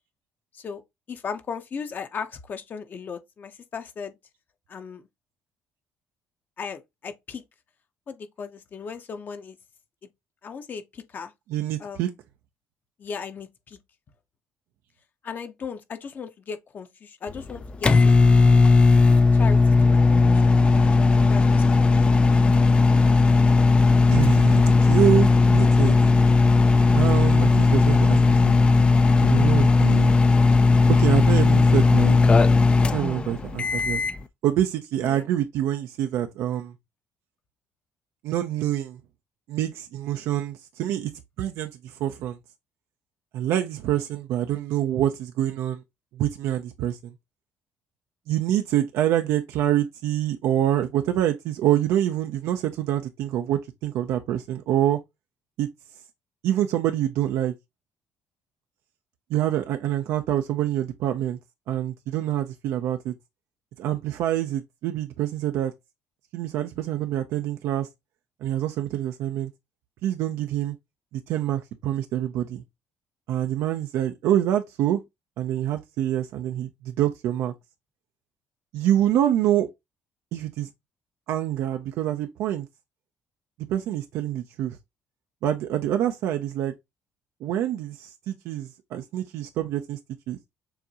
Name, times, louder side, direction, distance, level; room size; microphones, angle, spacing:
voice 1, 1.1-4.1 4.7-5.0 6.6-7.4 8.1-9.6 10.4-11.3 11.8-12.0 13.0-13.8 15.2-18.2 19.3-19.6 19.8-20.6 21.3-22.1 35.0-35.3, left 6 dB, 40° left, 0.8 m, -36 dB
voice 2, 11.5-12.1 24.1-25.9 26.9-28.9 29.2-30.1 30.9-32.3 32.9-34.0 34.4-36.7 38.2-39.0 39.5-41.1 41.4-42.4 43.3-45.8 46.1-47.1 48.3-55.0 55.6-55.7 56.4-57.5 59.3-61.4 61.7-63.1 63.8-65.7 66.3-67.9 68.4-69.5 70.0-70.8 71.1-72.6 73.3-75.0 75.4-77.5 78.7-79.7 80.3-80.7 81.3-82.7 83.7-84.8 85.4-86.7 87.4-90.0 90.3-90.4, right 12 dB, 80° right, 0.6 m, -26 dB
sound 1, 17.3-34.2, left 3 dB, 20° left, 0.4 m, -17 dB
6.9 x 2.6 x 2.9 m
cardioid pair, 120°, 5 cm